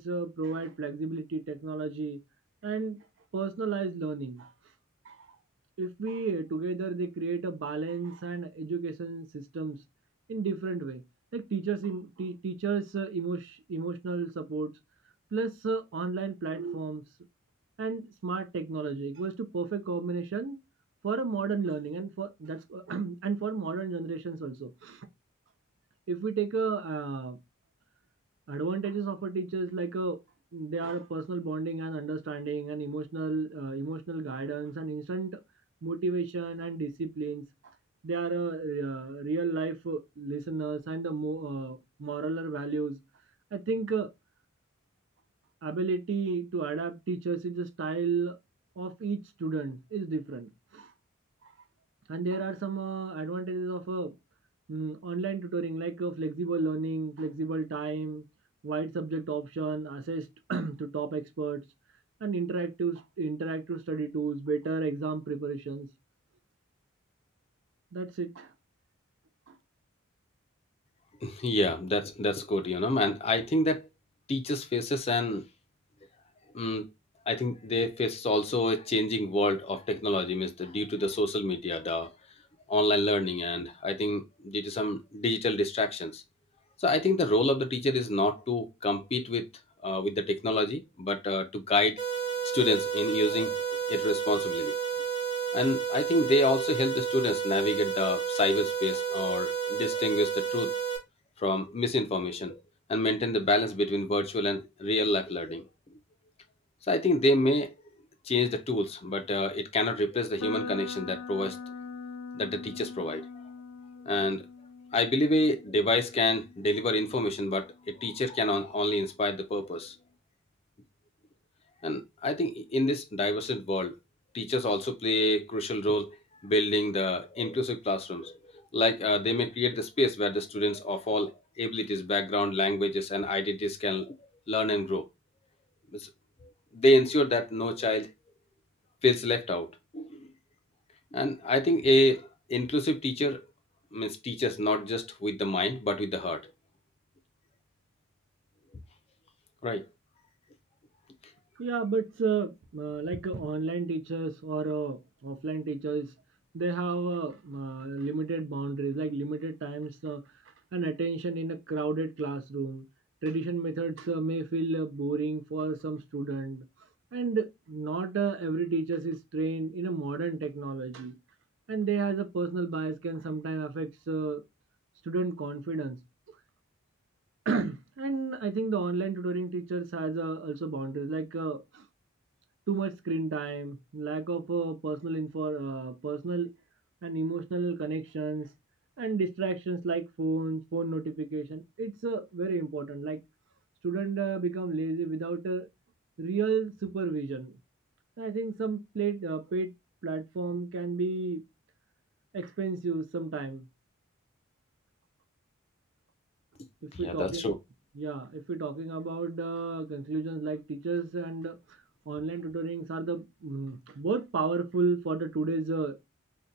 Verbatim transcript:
uh, provide flexibility, technology, and personalized learning. If we together they create a balance and education systems in different way, like teachers in te- teachers uh, emotion, emotional supports plus uh, online platforms and smart technology equals to perfect combination for a modern learning and for that's and for modern generations also. If we take a uh, advantages of a teacher is like a they are a personal bonding and understanding and emotional uh, emotional guidance and instant motivation and disciplines. They are a, uh, real life uh, listeners and the mo- uh, moral values. I think uh, ability to adapt teachers is the style of each student is different. And there are some uh, advantages of uh, mm, online tutoring like uh, flexible learning, flexible time, wide subject option, access to top experts, and interactive interactive study tools, better exam preparations. That's it. Yeah, that's that's good, you know, and I think that teachers faces an mm, I think they face also a changing world of technology, means the, due to the social media, the online learning, and I think due to some digital distractions. So I think the role of the teacher is not to compete with uh, with the technology, but uh, to guide students in using it responsibly. And I think they also help the students navigate the cyberspace or distinguish the truth from misinformation and maintain the balance between virtual and real life learning. So I think they may change the tools, but uh, it cannot replace the human connection that provides that the teachers provide. And I believe a device can deliver information, but a teacher can on, only inspire the purpose. And I think in this diverse world, teachers also play a crucial role building the inclusive classrooms. Like uh, they may create the space where the students of all abilities, background, languages, and identities can learn and grow. They ensure that no child feels left out. And I think a inclusive teacher means teachers not just with the mind but with the heart, right? Yeah, but uh, uh, like uh, online teachers or uh, offline teachers, they have uh, uh, limited boundaries, like limited times uh, and attention in a crowded classroom. Tradition methods uh, may feel uh, boring for some student, and not uh, every teacher is trained in a modern technology, and they has a personal bias can sometimes affect uh, student confidence. And I think the online tutoring teachers has uh, also boundaries like. Uh, too much screen time, lack of uh, personal info, uh, personal and emotional connections, and distractions like phones, phone notification. It's uh, very important. Like student uh, become lazy without a real supervision. I think some paid uh, paid platform can be expensive sometime. If we're Yeah, that's talking, true. yeah, if we're talking about the conclusions like teachers and uh, online tutorings are the mm, both powerful for the today's uh,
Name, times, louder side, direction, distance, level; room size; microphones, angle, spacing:
voice 1, 0.0-2.2 2.6-3.0 3.3-4.5 5.1-5.3 5.8-9.8 10.3-11.0 11.3-14.7 15.3-17.0 17.8-20.6 21.0-25.0 26.1-27.4 28.5-30.2 30.5-35.4 35.8-37.4 38.0-43.0 43.5-44.1 45.6-48.4 48.8-50.9 52.1-54.1 54.7-58.2 58.6-61.6 62.2-65.9 67.9-68.5 69.5-69.6 151.6-156.1 156.5-160.2 160.7-162.9 163.2-166.6 167.1-171.1 171.7-174.4 175.1-176.0 177.5-181.8 182.7-186.5 187.0-188.5 189.0-193.2 193.8-195.7 196.2-197.6 198.2-199.7 200.0-201.4 202.3-203.6 207.0-207.5 208.0-211.6 212.1-216.0, right 4 dB, 60° right, 0.4 m, -32 dB
voice 2, 71.2-73.9 74.3-75.4 76.5-76.9 77.3-82.1 82.7-86.2 86.8-89.4 89.8-92.0 92.5-94.7 95.5-100.7 101.4-102.6 102.9-105.7 106.9-107.7 108.3-111.6 112.4-113.3 114.1-114.4 114.9-119.9 121.8-123.9 124.3-126.2 126.4-128.4 128.7-134.1 134.5-135.0 135.9-136.1 136.7-138.1 139.0-140.3 141.1-143.4 143.9-146.4 149.6-149.9 207.0-207.5, left 1 dB, 30° left, 0.4 m, -28 dB
sound 1, 92.0-101.0, right 7 dB, 25° right, 1.0 m, -31 dB
sound 2, 110.4-118.3, left 4 dB, 90° left, 0.5 m, -42 dB
2.7 x 2.2 x 3.6 m
head